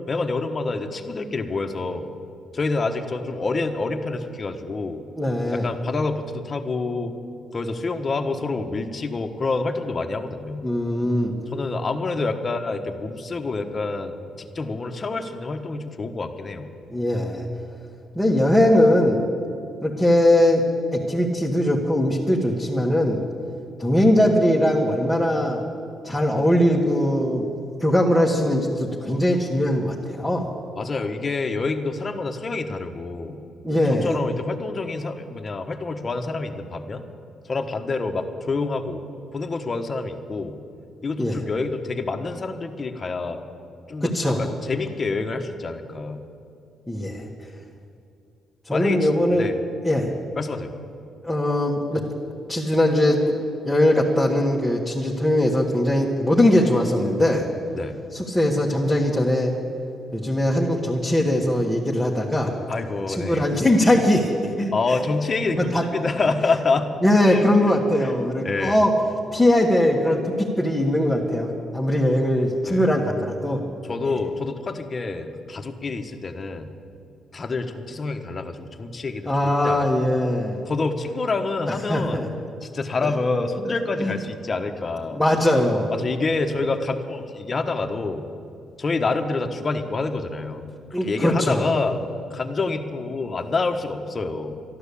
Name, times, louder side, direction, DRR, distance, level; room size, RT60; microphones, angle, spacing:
voice 1, 0.1-2.1 2.5-5.0 5.5-7.1 7.5-10.7 11.5-14.2 14.5-16.7 30.8-33.4 34.0-37.0 37.5-39.1 39.3-40.6 41.0-43.4 43.9-46.2 48.7-49.6 50.4-50.7 57.8-58.0 62.7-63.4 64.7-66.9 67.3-67.4 68.0-68.1 68.4-68.8 72.7-72.9 73.8-76.7 77.3-80.1 80.7-82.2 82.6-85.2 86.0-88.3 88.8-90.7 91.0-92.0 92.3-94.6, left 3 dB, 35° left, 5 dB, 1.3 m, -27 dB
voice 2, 5.2-5.7 10.6-11.3 16.9-17.5 18.1-19.2 19.8-20.7 20.9-23.2 23.8-25.6 26.0-27.5 27.8-30.5 33.6-34.1 41.2-41.4 44.0-44.4 46.9-47.3 48.6-49.5 49.8-50.1 51.2-52.0 52.5-53.4 53.6-57.5 58.1-59.5 60.1-62.5 63.1-65.0 65.6-65.9 67.0-68.9 69.3-73.6 79.2-80.6 81.9-82.3 83.0-83.1 84.0-84.1 85.1-85.9 90.9-91.7, left 1 dB, 5° left, -4 dB, 1.7 m, -20 dB
12.5 x 12.0 x 8.5 m, 2.5 s
cardioid pair, 90°, 0 cm